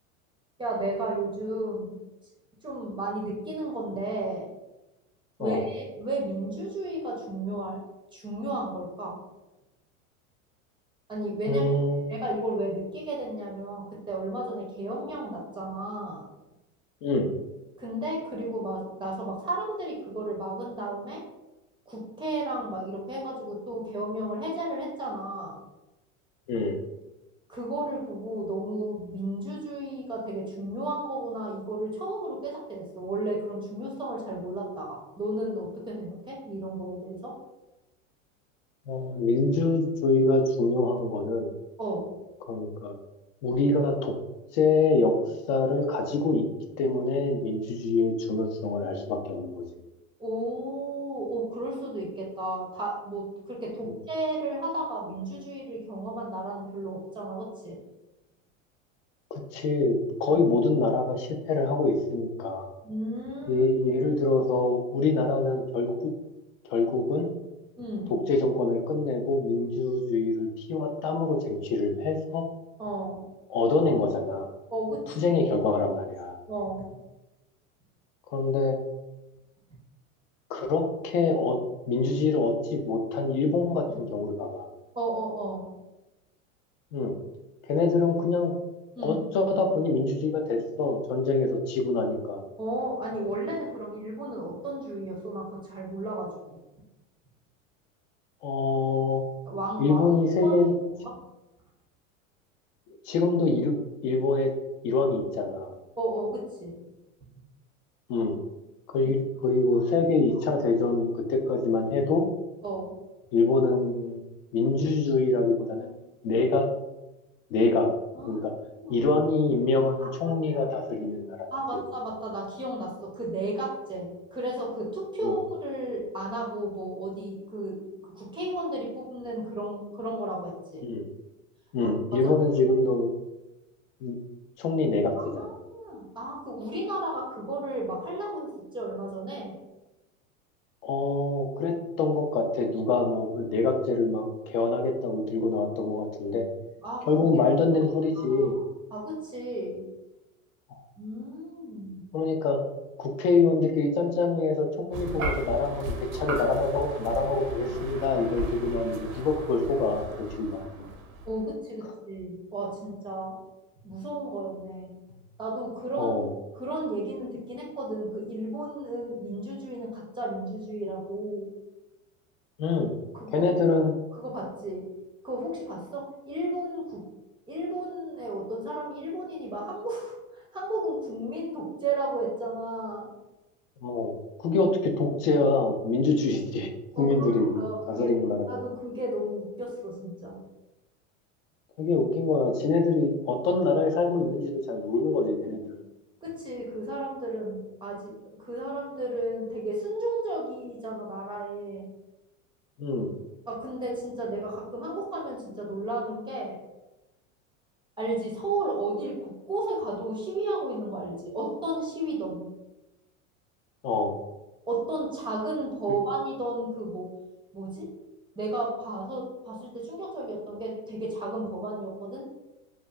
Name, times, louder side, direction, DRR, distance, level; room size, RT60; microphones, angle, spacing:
voice 1, 0.6-2.0 2.6-4.5 5.4-7.8 8.1-9.2 11.1-16.3 17.8-21.2 21.9-25.6 27.5-37.4 41.8-42.1 50.2-57.8 60.3-60.4 62.8-63.6 67.8-68.1 72.8-73.2 74.7-75.1 76.5-77.0 85.0-85.8 89.0-89.2 92.6-96.6 99.5-100.1 100.4-100.5 100.9-101.2 106.0-106.8 109.4-109.6 110.4-110.5 112.6-113.0 118.1-118.4 118.7-119.1 119.7-120.7 121.5-127.8 128.2-130.8 131.8-131.9 132.2-132.3 135.2-139.6 146.8-147.1 148.2-148.5 148.9-149.9 151.0-152.1 161.2-163.4 163.8-165.0 165.4-166.2 166.6-171.5 173.1-173.5 174.1-174.9 175.2-177.0 177.5-183.1 187.0-190.4 196.2-201.9 203.5-206.6 208.0-212.5 214.7-217.2 217.5-217.9 218.4-222.3, right 1 dB, 10° right, -3 dB, 0.4 m, -33 dB
voice 2, 11.5-12.1 17.0-17.3 26.5-26.8 38.9-41.5 42.5-42.9 43.4-44.1 44.5-45.1 45.5-46.4 46.8-49.6 53.8-53.9 59.3-62.7 63.5-66.1 66.7-67.3 68.1-72.4 73.5-74.5 75.2-76.4 78.3-78.8 80.5-81.6 81.9-84.7 86.9-87.1 87.7-88.5 89.0-92.4 98.4-99.2 99.8-100.7 103.1-103.8 104.0-104.5 104.8-105.7 108.1-108.4 108.9-112.3 113.3-114.2 114.5-116.0 116.2-116.7 117.5-117.9 118.3-118.5 118.9-121.4 121.7-121.8 125.2-125.4 130.8-131.0 131.7-133.1 134.0-134.2 134.6-135.5 140.8-146.5 147.0-148.5 152.1-152.6 153.0-160.6 166.0-166.3 172.6-172.9 173.3-173.9 183.8-184.1 184.4-186.7 187.0-188.5 191.8-195.8 202.8-203.1 213.8-214.1, left 3 dB, 65° left, 5 dB, 0.6 m, -25 dB
sound 1, 154.9-161.5, right 2 dB, 80° right, 0.6 m, -36 dB
2.5 x 2.3 x 2.2 m, 0.98 s
hypercardioid pair, 105°, 40 cm